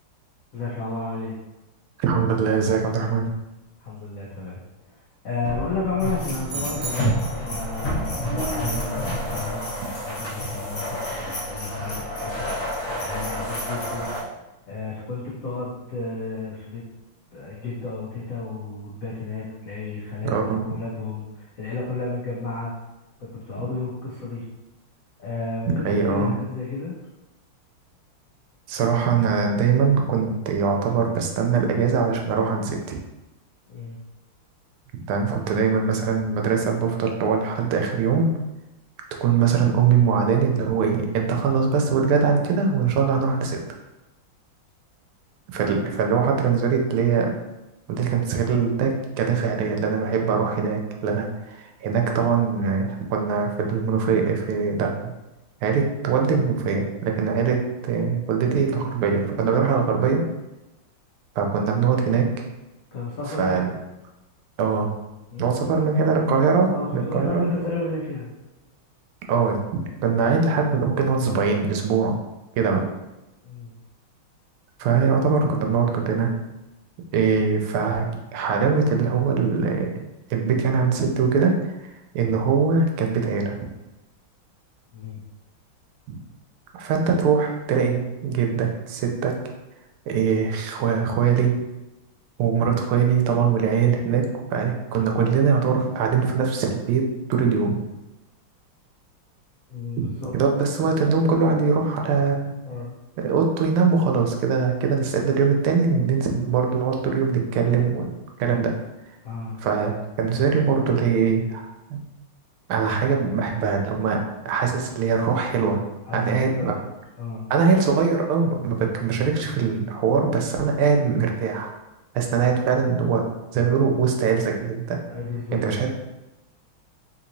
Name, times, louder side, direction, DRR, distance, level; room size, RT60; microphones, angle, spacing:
voice 1, 0.5-1.3 3.8-4.6 4.9-9.6 10.0-12.5 13.0-14.1 14.7-16.8 17.3-22.7 23.2-24.4 25.2-26.9 33.7-34.0 62.9-63.7 65.3-65.9 66.7-68.3 73.4-73.7 84.9-85.2 99.7-100.3 102.7-103.0 109.2-109.6 116.0-116.8 117.2-117.5 125.1-125.6, left 3 dB, 80° left, -5 dB, 0.7 m, -32 dB
voice 2, 2.0-3.3 6.6-6.7 20.2-20.6 25.7-26.3 28.7-33.0 35.1-38.3 39.2-43.6 45.5-47.3 47.9-54.9 55.6-60.2 61.4-62.3 63.4-63.7 64.6-64.9 65.4-67.5 69.3-72.2 72.6-72.8 74.8-76.3 77.1-79.9 80.3-81.7 82.1-83.5 86.1-86.2 86.8-89.4 90.1-91.6 92.4-94.2 94.5-97.0 97.3-97.8 100.0-100.1 100.3-102.5 103.2-108.1 108.4-108.7 109.6-112.0 112.7-115.8 116.1-116.7 117.5-121.7 122.1-123.3 123.5-125.0 125.5-125.9, right 5 dB, 90° right, 2 dB, 1.5 m, -22 dB
Slam, 2.3-2.4 3.0-3.4 5.4-7.3 7.6-7.7, equal, 5° right, 0.9 m, -39 dB
sound 1, 6.0-14.2, equal, 55° left, 1.3 m, -29 dB
sound 2, 6.5-7.6, right 5 dB, 75° right, 0.9 m, -35 dB
3.8 x 2.9 x 2.6 m, 1.0 s
omnidirectional pair, 2.3 m